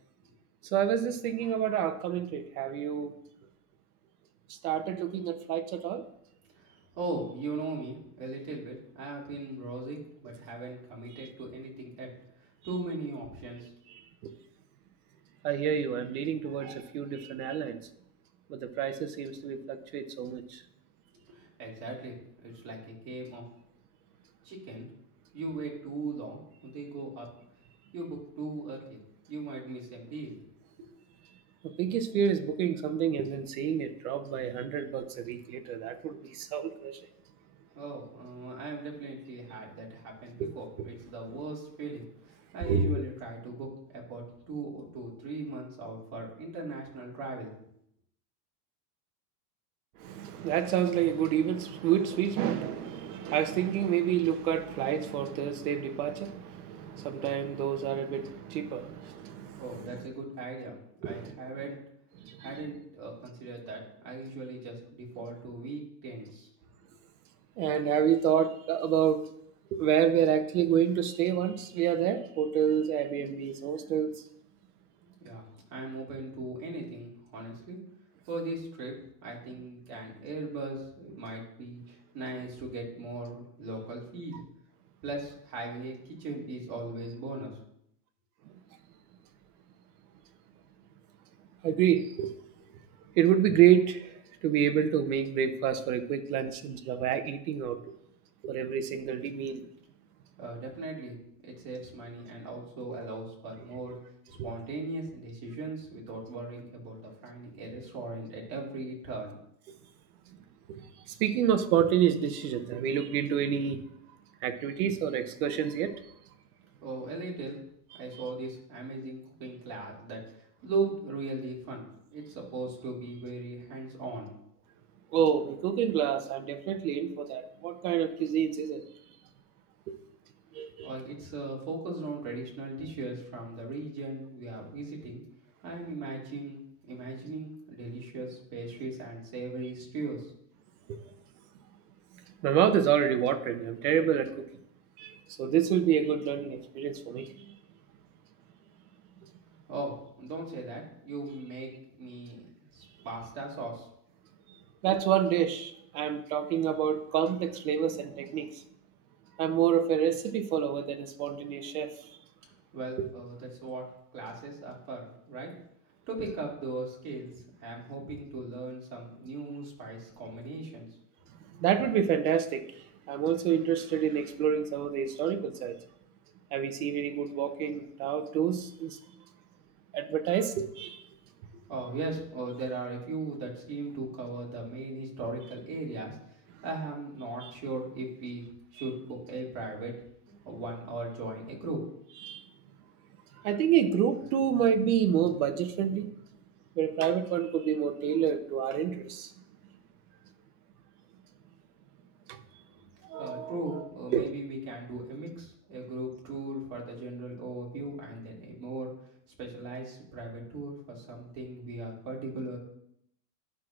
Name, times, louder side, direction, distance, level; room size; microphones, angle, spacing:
voice 1, 0.7-3.1 4.6-6.0 14.2-14.3 15.4-17.8 18.5-20.6 31.6-37.0 40.4-40.5 42.6-42.9 50.0-59.9 61.0-61.4 62.2-62.5 67.6-69.2 69.7-74.2 91.6-92.3 93.2-94.1 94.4-97.8 98.4-99.6 104.4-104.5 110.7-110.8 111.2-113.8 114.4-115.9 125.1-128.8 129.9-130.0 130.5-130.9 140.9-141.0 142.4-144.5 145.0-147.3 154.8-158.5 159.4-161.9 163.0-163.1 171.6-172.6 173.1-175.8 176.5-179.0 179.9-181.0 187.4-187.5 192.2-192.4 193.4-196.1 196.8-199.3 203.1-203.8 204.1-204.3, right 9 dB, 65° right, 0.9 m, -28 dB
voice 2, 6.6-12.1 12.6-13.7 21.3-22.1 22.4-23.4 24.4-24.9 25.3-27.3 27.9-29.0 29.3-30.4 37.7-42.1 42.5-47.5 59.6-61.8 62.4-66.5 75.2-77.8 78.3-84.4 85.0-87.5 100.4-101.2 101.4-104.0 104.3-109.4 116.8-117.6 117.9-121.9 122.1-124.3 130.8-135.2 135.6-140.3 149.7-153.9 162.7-163.9 164.1-165.5 166.1-170.9 181.5-188.4 188.7-189.9 190.3-191.8 203.2-208.9 209.4-212.6, right 2 dB, 45° right, 2.8 m, -38 dB
12.0 x 6.1 x 2.5 m
supercardioid pair, 145°, 48 cm